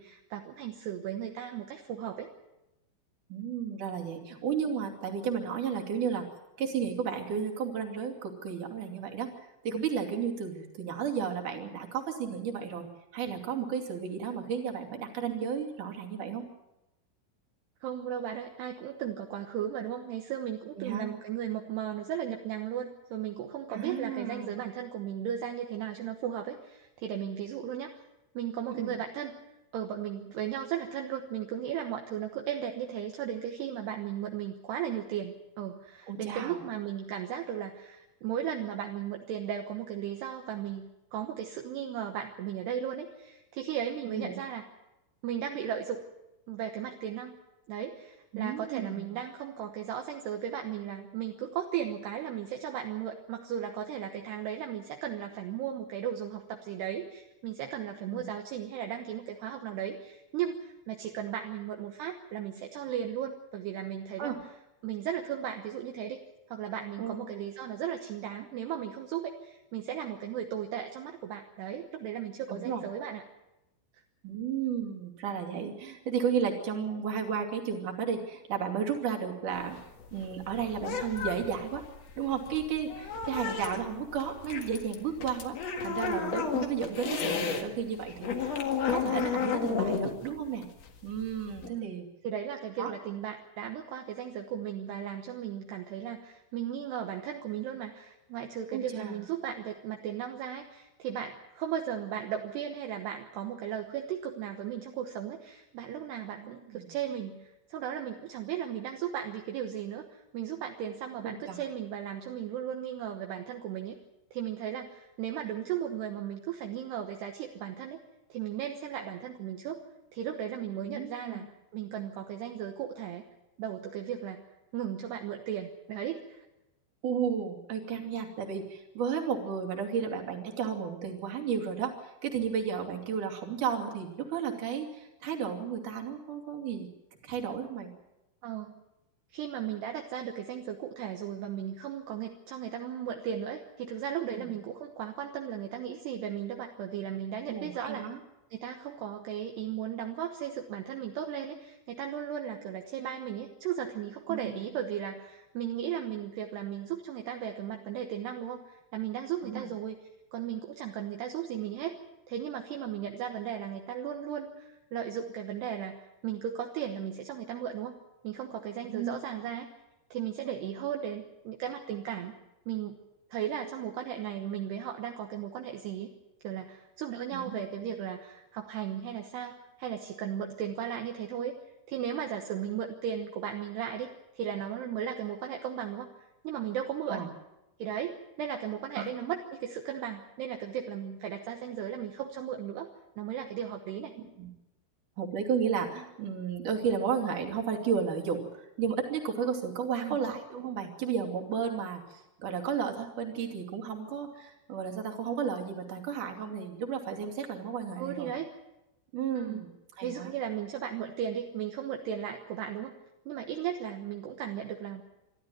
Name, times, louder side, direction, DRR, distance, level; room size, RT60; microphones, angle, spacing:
voice 1, 0.0-2.3 15.3-15.4 17.8-28.0 28.3-29.4 29.7-44.7 45.2-46.0 46.5-47.4 47.7-64.3 64.8-66.2 66.5-73.2 91.7-92.0 92.2-114.0 114.3-118.0 118.3-119.8 120.1-121.5 121.7-123.2 123.6-124.4 124.7-126.4 138.4-138.8 139.3-148.1 148.5-160.0 160.3-162.0 162.3-168.0 168.2-169.7 170.1-172.3 172.7-173.0 173.3-176.1 176.4-181.5 181.9-187.2 187.8-192.9 193.2-194.1 200.0-200.2 208.0-208.5 209.3-209.6 210.0-212.9 213.3-215.0, right 10 dB, 70° right, 4 dB, 2.7 m, -36 dB
voice 2, 3.3-6.3 6.6-12.9 13.1-16.4 20.8-21.1 23.7-24.6 28.7-28.9 36.1-36.6 44.1-44.4 48.3-49.1 58.1-58.2 64.2-64.4 67.0-67.2 72.5-72.8 74.2-79.8 80.1-81.8 82.2-88.6 88.9-90.7 91.0-92.0 92.8-92.9 98.7-99.2 106.4-107.0 111.2-111.6 120.8-121.4 127.0-136.9 137.2-137.9 144.3-144.5 147.5-148.2 154.3-154.6 159.4-159.7 168.9-169.1 177.3-177.9 187.1-187.3 188.9-189.1 194.4-194.5 195.2-208.3 209.1-209.7 210.0-210.3, right 7 dB, 45° right, 1 dB, 3.4 m, -33 dB
sound 1, 79.5-87.6 88.0-91.7, left 6 dB, 70° left, 1.5 m, -33 dB
27.0 x 12.5 x 9.1 m, 0.96 s
omnidirectional pair, 6.0 m